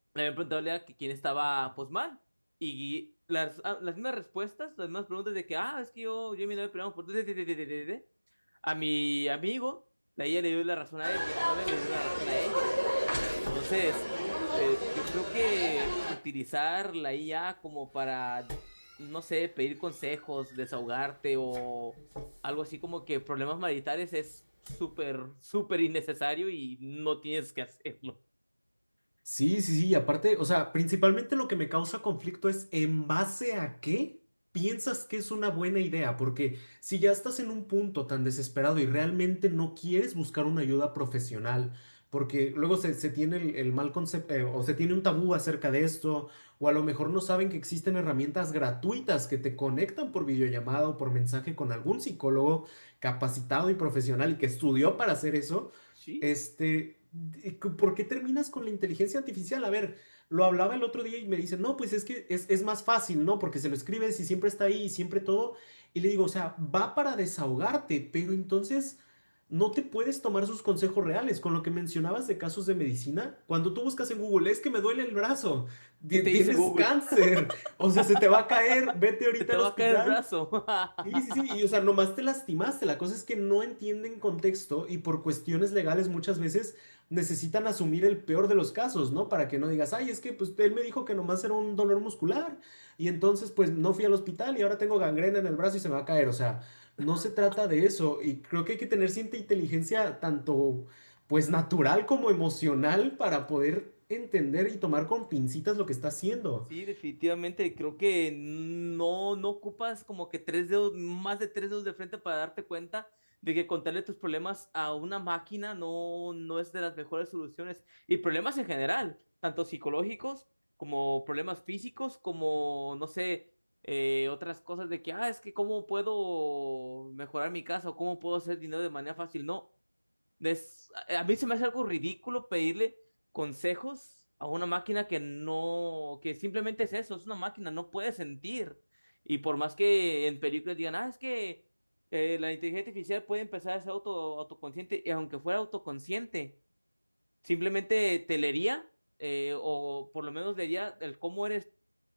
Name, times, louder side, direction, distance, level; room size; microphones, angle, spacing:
voice 1, 0.1-2.2 2.6-8.0 8.6-9.8 10.2-12.7 13.5-14.1 14.6-18.5 19.0-21.9 22.4-24.3 24.8-28.1 56.1-56.3 76.1-77.4 79.5-81.4 97.0-97.2 106.7-113.1 113.4-119.1 119.4-120.4 120.8-123.4 123.9-129.6 130.4-132.9 133.3-134.1 134.4-138.7 139.3-141.5 142.1-146.5 147.4-148.9 149.2-151.6, equal, 50° right, 0.3 m, -33 dB
sound 1, 11.0-16.1, equal, 10° right, 1.0 m, -32 dB
sound 2, 11.6-25.1, equal, 30° left, 1.6 m, -49 dB
voice 2, 29.3-34.2 34.5-55.9 56.2-68.9 69.5-77.5 77.8-80.2 81.0-106.7, equal, 50° left, 0.8 m, -29 dB
7.4 x 2.6 x 5.2 m
figure-of-eight pair, 180°, 0 cm